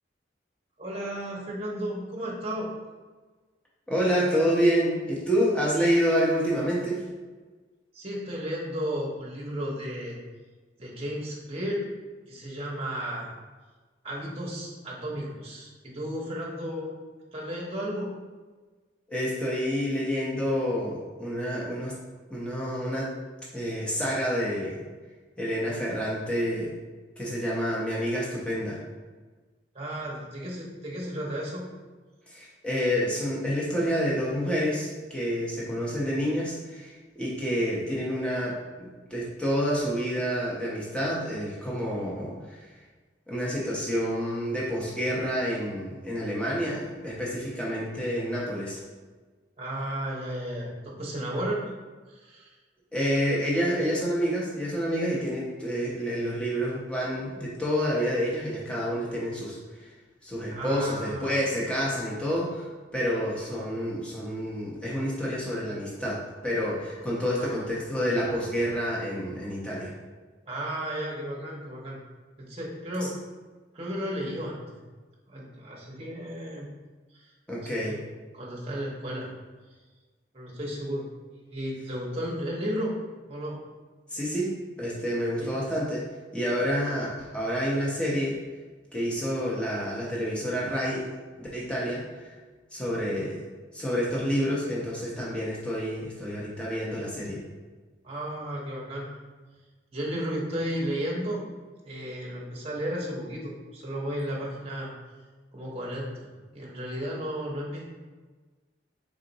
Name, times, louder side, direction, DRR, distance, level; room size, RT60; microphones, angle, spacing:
voice 1, 0.8-2.7 7.9-10.2 10.8-11.9 12.3-13.3 14.0-16.9 17.3-18.2 29.7-31.7 49.6-51.7 52.1-52.5 60.5-61.4 67.4-67.6 70.5-72.0 72.4-73.2 73.7-74.6 75.3-76.7 77.1-77.3 77.6-77.9 78.3-79.3 80.3-81.1 81.5-83.0 83.3-83.6 85.4-85.5 93.0-93.2 98.0-99.1 99.9-101.5 101.8-104.9 105.5-106.3 106.5-107.9, equal, 35° right, -3 dB, 0.8 m, -33 dB
voice 2, 3.9-7.0 19.1-22.0 22.3-23.1 23.5-24.8 25.4-26.7 27.2-28.8 32.3-42.6 43.3-48.8 52.9-59.9 60.2-62.7 62.9-69.9 77.5-78.0 84.1-86.1 86.3-88.4 88.9-91.1 91.4-92.3 92.7-93.4 93.7-97.4, equal, 5° left, -6 dB, 0.7 m, -28 dB
3.7 x 2.4 x 3.9 m, 1.3 s
head